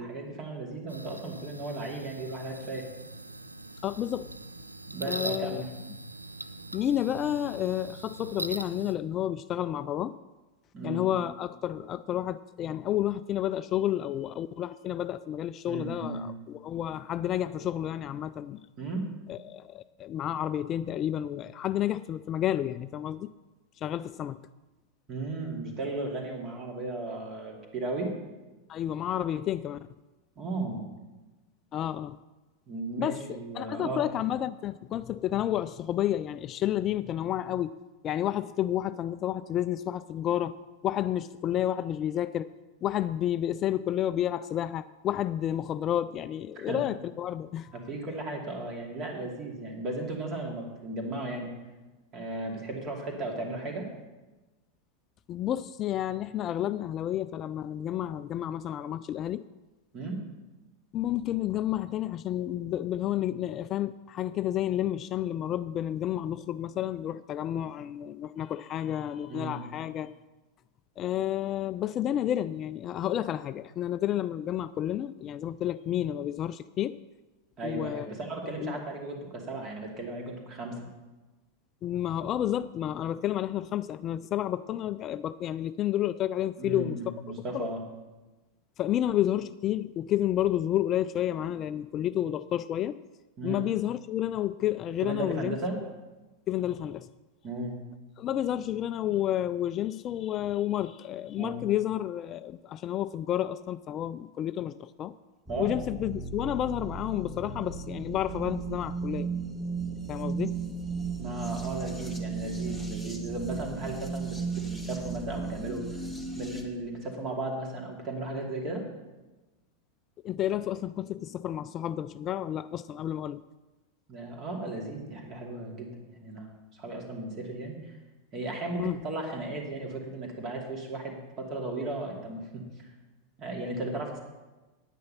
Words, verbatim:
الحاجات دي فعلا لذيذه، وانت اصلا بتقول ان هو لعيب يعني، دي لوحدها كفايه. اه بالظبط. بس اه كمل. مينا بقى آه، خد فتره بعيده عننا لان هو بيشتغل مع باباه. يعني هو امم اكتر اكتر واحد، يعني اول واحد فينا بدأ شغل، او اول واحد فينا بدأ في مجال الشغل ده، امم وهو حد ناجح في شغله يعني عامه. امم آه، معاه عربيتين تقريبا، وحد ناجح في في مجاله يعني، فاهم قصدي؟ شغال في السمك. امم مش ده اللي غني ومعاه عربيه كبيره قوي؟ ايوه معاه عربيتين كمان. اه اه اه بس ماشي انا عايز اخد رايك اه. عامه في في كونسبت تنوع الصحوبيه. يعني الشله دي متنوعه قوي، يعني واحد في طب، واحد في هندسه، واحد في بيزنس، واحد في تجاره، واحد مش في كليه، واحد مش بيذاكر، واحد بي- بي- سايب الكليه وبيلعب سباحه، واحد مخدرات. يعني ايه رايك في الحوار ده؟ في كل حاجه اه يعني، لا لذيذ يعني. بس انتوا مثلا لما بتتجمعوا يعني آه بتحبوا تروحوا في حته او تعملوا حاجه؟ بص يعني احنا اغلبنا اهلاويه، فلما نتجمع نتجمع مثلا على ماتش الاهلي. امم ممكن نتجمع تاني عشان ب- باللي هو ن- ن- فاهم حاجه كده زي نلم الشمل. مرات بنتجمع نخرج مثلا، نروح تجمع، نروح ناكل حاجه، نروح نلعب امم حاجه. آه بس ده نادرا. يعني هقول لك على حاجه، احنا نادرا لما نتجمع كلنا، يعني زي ما قلت لك مينا ما بيظهرش كتير. ايوه و ايوه، بس انا ما بتكلمش حتى عليكم انتوا كسبعه، يعني بتكلم عليكم انتوا كخمسه. ما هو اه بالظبط، ما انا بتكلم على احنا الخمسه، احنا السبعه بطلنا نرجع- بط... يعني الاثنين دول اللي قلت لك عليهم، فيلو ومصطفى، امم دول مصطفى بطلوا. اه. فمينا ما بيظهرش كتير، وكيفن برضه ظهور قليل شويه معانا لان كليته ضغطاه شويه. ما امم بيظهرش غير انا وك... غير كمان ده انا اللي في وجيمس. هندسه. كيفن ده اللي في هندسه. امم ما بيظهرش غير انا و- وجيمس و- ومارك. آه، مارك اه بيظهر آه، عشان هو في تجاره اصلا، فهو كليته مش ضغطاه. اه. وجيمس في بيزنس، وانا بظهر معاهم بصراحه، بس يعني بعرف ابالانس ده مع الكليه. فاهم قصدي؟ ما اه لذيذ يعني، لذيذ لذيذ. مثلا هل مثلا بت- بتسافروا مثلا او بتعملوا من من اللي بتسافروا مع بعض مثلا، او بتعملوا حاجات زي كده؟ انت ايه رايك في اصلا كونسيبت السفر مع الصحاب ده؟ بتشجعه ولا لا اصلا قبل ما اقول لك؟ اه لذيذ، دي حاجه حلوه جدا يعني. انا اصحابي اصلا بنسافر يعني. هي احيانا ممكن امم تطلع خناقات يعني، وفكره انك تبقى قاعد في وش واحد فتره طويله انت يعني انت اللي تعرف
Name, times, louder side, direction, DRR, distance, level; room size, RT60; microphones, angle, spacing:
voice 1, 0.0-2.9 4.8-5.7 10.7-11.1 15.7-16.3 18.8-19.1 25.1-28.2 30.4-30.9 32.7-34.0 46.5-46.8 47.7-51.5 52.1-53.9 59.9-60.2 69.3-69.6 77.6-80.8 86.6-87.8 93.4-93.7 95.0-95.8 97.4-97.8 101.4-101.6 105.5-105.7 111.2-116.1 116.3-118.8 124.1-128.0 128.3-132.9 133.4-134.2, right 2 dB, 35° right, 1 dB, 2.6 m, -35 dB
sound 1, 0.9-8.9, right 2 dB, 90° right, 0.5 m, -41 dB
voice 2, 3.8-4.3 5.1-5.6 6.7-10.2 10.8-18.6 19.3-23.3 23.8-24.4 28.7-29.8 31.7-32.2 33.0-37.7 38.0-40.6 40.8-42.5 42.8-47.7 55.3-59.4 60.9-70.1 71.0-77.0 77.6-78.1 78.6-78.8 81.8-87.7 88.8-93.0 93.4-95.6 96.5-97.1 98.2-105.1 105.6-109.3 110.1-110.6 120.2-123.4 128.8-129.0, left 11 dB, 35° left, 14 dB, 0.3 m, -30 dB
sound 2, 105.5-116.6, right 4 dB, 5° right, 1.7 m, -35 dB
9.4 x 9.3 x 5.6 m, 1.1 s
figure-of-eight pair, 90°, 0 cm